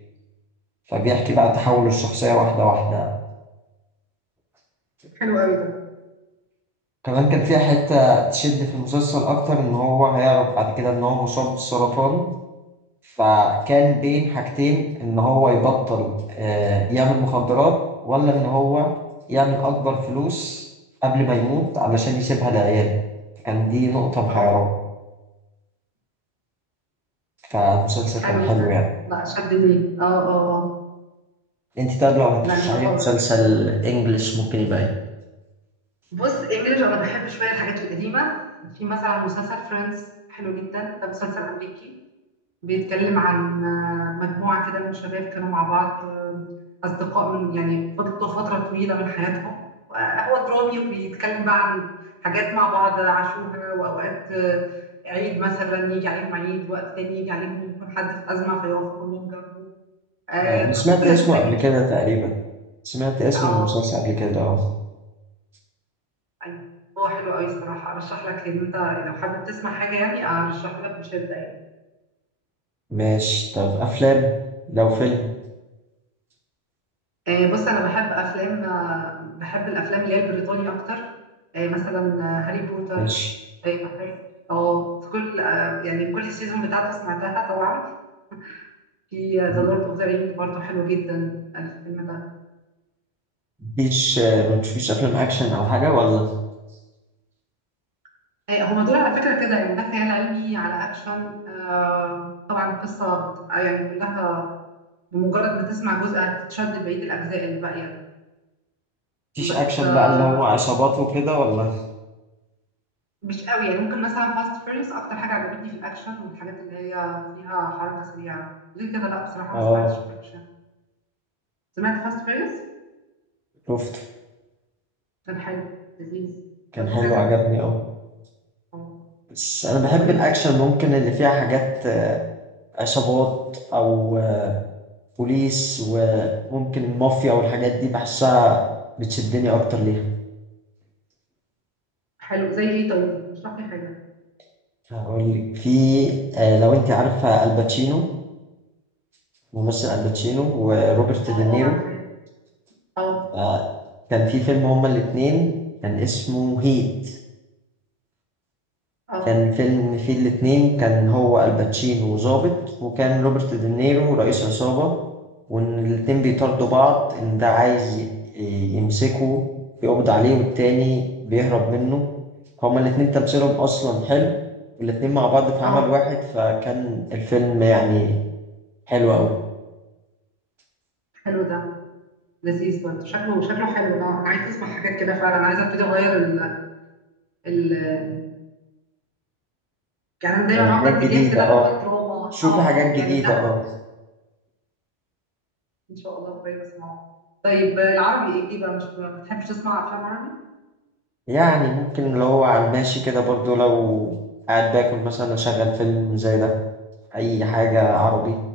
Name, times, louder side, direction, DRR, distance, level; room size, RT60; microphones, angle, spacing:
voice 1, 0.9-3.1 7.0-12.3 13.2-17.8 18.0-18.9 19.3-20.6 21.0-22.9 23.4-24.7 27.5-28.8 31.8-34.9 60.4-62.3 62.8-64.6 72.9-74.3 74.7-75.3 82.9-83.3 89.5-89.7 93.6-96.3 109.3-111.7 119.5-119.9 123.7-124.0 126.7-127.7 129.3-132.2 132.7-133.3 133.7-134.6 135.2-138.6 139.0-140.0 144.9-148.1 149.5-151.8 153.3-153.6 154.1-155.5 155.8-157.2 159.2-162.5 162.8-164.9 165.5-168.1 168.3-169.4 169.8-172.0 172.6-174.3 174.8-178.2 178.9-179.3 190.5-191.6 192.3-193.6 201.3-204.1 204.5-206.5 207.1-208.3, equal, ahead, 1 dB, 1.0 m, -19 dB
voice 2, 5.2-5.7 24.3-24.7 28.2-28.7 29.1-30.7 32.4-33.1 33.4-33.5 36.1-38.4 38.8-39.9 40.3-41.9 42.6-46.4 46.8-49.6 49.9-51.9 52.2-54.6 55.0-59.6 60.3-61.5 63.3-63.7 66.4-66.6 67.0-71.5 77.3-81.1 81.5-83.1 83.6-84.1 84.5-87.8 88.3-88.6 89.1-92.2 98.5-104.4 105.1-107.9 109.4-110.4 113.2-118.5 118.7-119.8 120.3-120.4 121.8-122.5 125.3-125.6 126.0-126.3 126.8-127.2 128.7-128.9 130.0-130.2 142.2-143.9 151.3-152.0 153.0-153.2 159.1-159.3 175.6-175.9 181.3-181.6 182.4-186.5 187.4-188.2 190.2-193.4 195.9-197.0 197.4-200.3, right 2 dB, 40° right, -2 dB, 2.1 m, -24 dB
9.9 x 7.0 x 4.7 m, 1.1 s
omnidirectional pair, 1.2 m